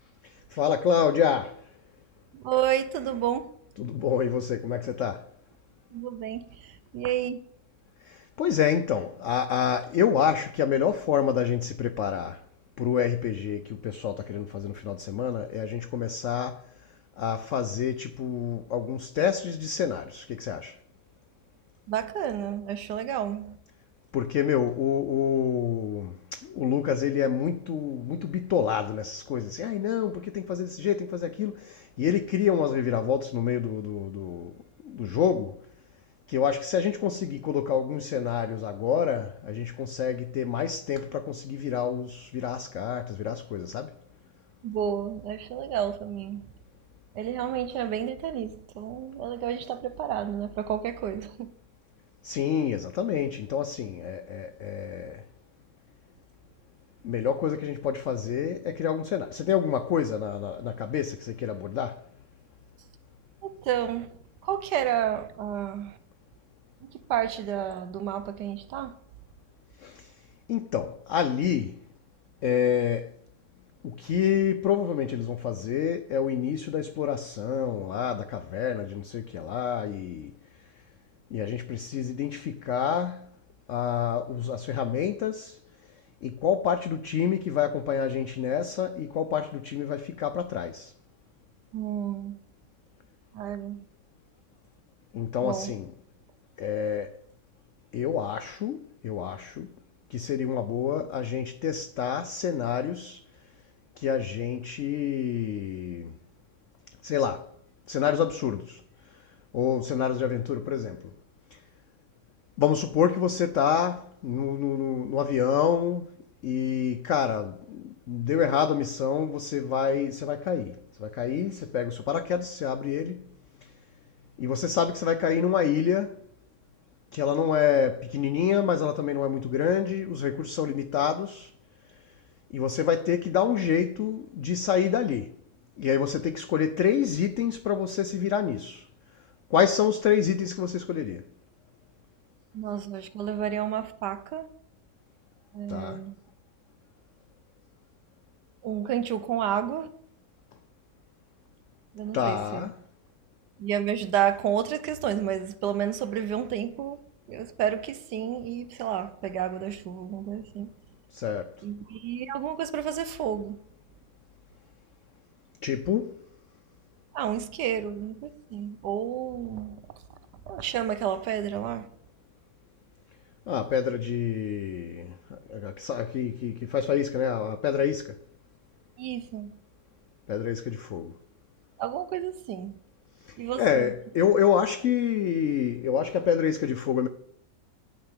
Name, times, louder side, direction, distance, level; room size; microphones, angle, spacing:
voice 1, 0.5-1.6 3.8-5.3 8.1-12.4 12.8-16.6 17.2-20.8 24.1-34.6 34.8-35.6 36.3-43.9 52.2-55.2 57.0-62.0 69.8-70.1 70.5-71.8 72.4-73.1 73.8-80.4 81.3-83.3 83.7-85.6 86.2-90.9 95.1-95.9 96.6-97.1 97.9-99.7 100.1-103.2 104.0-106.1 107.0-107.5 107.9-108.8 109.5-111.0 112.6-116.1 116.4-123.3 124.4-126.1 127.1-131.5 132.5-135.3 135.8-138.8 139.5-141.2 145.7-146.0 152.1-152.7 161.1-161.5 165.6-166.2 173.5-178.2 180.3-181.1 183.3-187.1, left 9 dB, 80° left, 0.7 m, -27 dB
voice 2, 2.3-3.5 5.9-7.4 21.9-23.6 44.6-46.5 47.1-51.5 63.4-66.0 66.8-68.9 91.7-92.4 93.3-93.8 95.4-95.7 142.5-144.5 145.5-146.2 148.6-149.9 151.9-152.7 153.6-157.0 157.3-160.7 161.6-163.6 167.1-170.0 170.5-171.9 179.0-179.6 181.8-182.8 183.4-183.9, right 10 dB, 75° right, 1.3 m, -30 dB
10.0 x 8.7 x 3.6 m
omnidirectional pair, 1.9 m